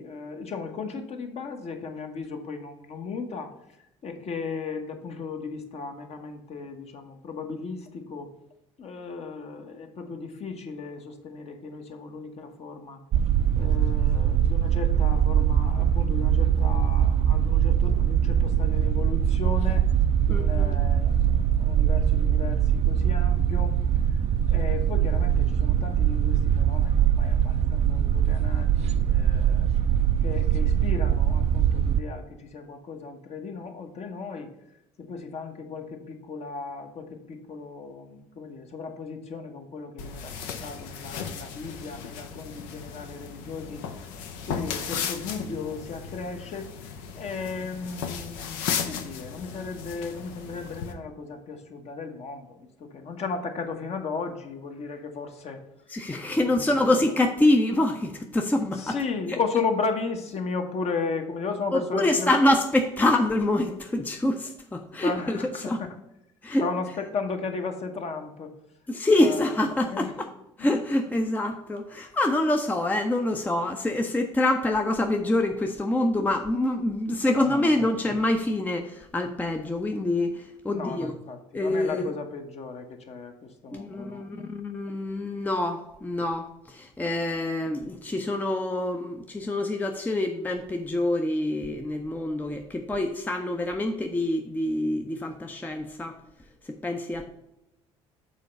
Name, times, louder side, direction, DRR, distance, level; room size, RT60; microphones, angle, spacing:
voice 1, 0.0-3.5 4.0-8.3 8.8-13.0 13.6-19.9 20.3-23.8 24.5-29.7 30.2-34.5 35.0-43.8 44.5-46.7 47.1-55.6 56.0-56.1 56.4-56.7 58.7-62.3 65.0-65.9 66.6-68.5 69.2-69.5 69.9-70.2 70.6-70.7 77.3-77.8 80.7-84.2, left 4 dB, 40° left, 5 dB, 1.1 m, -35 dB
sound 1, 13.1-32.0, right 9 dB, 40° right, 0.5 m, -22 dB
voice 2, 20.3-20.7 55.9-59.0 59.3-59.4 61.7-65.4 65.7-65.8 66.4-66.6 68.9-70.3 70.6-81.2 81.5-82.1 83.7-96.2 96.7-97.2, left 1 dB, 10° left, 4 dB, 0.6 m, -26 dB
sound 2, 40.0-50.9, left 7 dB, 65° left, 0.7 m, -35 dB
7.0 x 3.8 x 5.3 m, 0.85 s
figure-of-eight pair, 55°, 16 cm